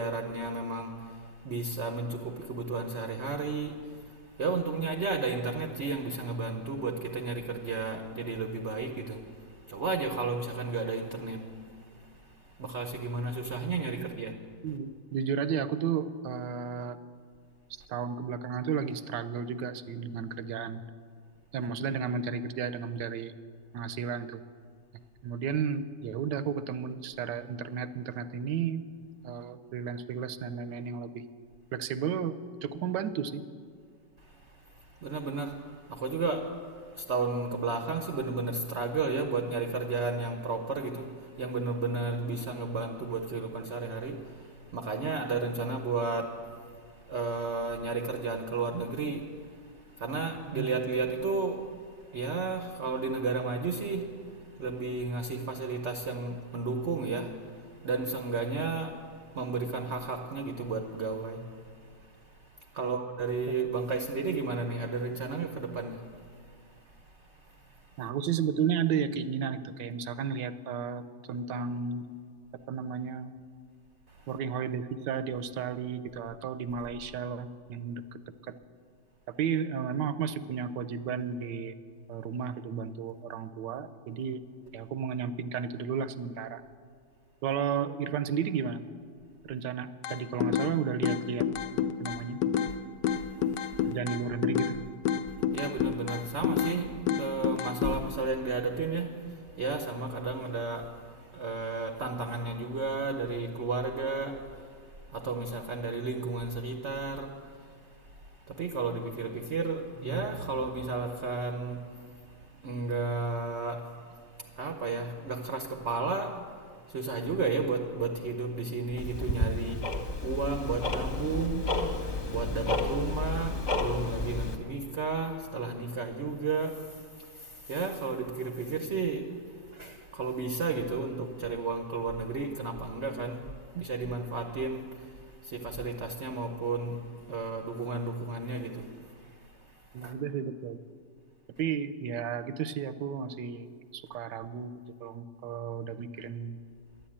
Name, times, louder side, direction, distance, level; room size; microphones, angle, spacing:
voice 1, 0.0-14.4 17.8-17.9 34.2-68.0 74.1-74.3 93.1-94.0 95.3-140.2, right 4 dB, 50° right, 0.9 m, -33 dB
voice 2, 14.6-17.0 17.9-20.8 21.5-23.3 23.7-24.4 25.2-28.8 29.2-31.2 31.7-32.3 32.6-33.4 50.5-50.7 62.8-63.0 68.0-72.0 72.7-73.3 74.3-78.2 78.5-78.6 79.4-81.7 82.1-84.4 84.7-86.6 87.4-88.9 89.4-91.5 92.0-92.4 93.8-94.8 139.9-140.8 141.6-143.7 143.9-144.7 145.0-146.6, right 7 dB, 75° right, 1.2 m, -33 dB
sound 1, 90.0-90.7 91.0-92.7 93.0-94.8 95.1-96.8 97.1-98.0, left 8 dB, 80° left, 1.2 m, -28 dB
Tick-tock, 119.0-124.5, left 2 dB, 45° left, 1.3 m, -31 dB
11.5 x 10.5 x 8.7 m
omnidirectional pair, 1.9 m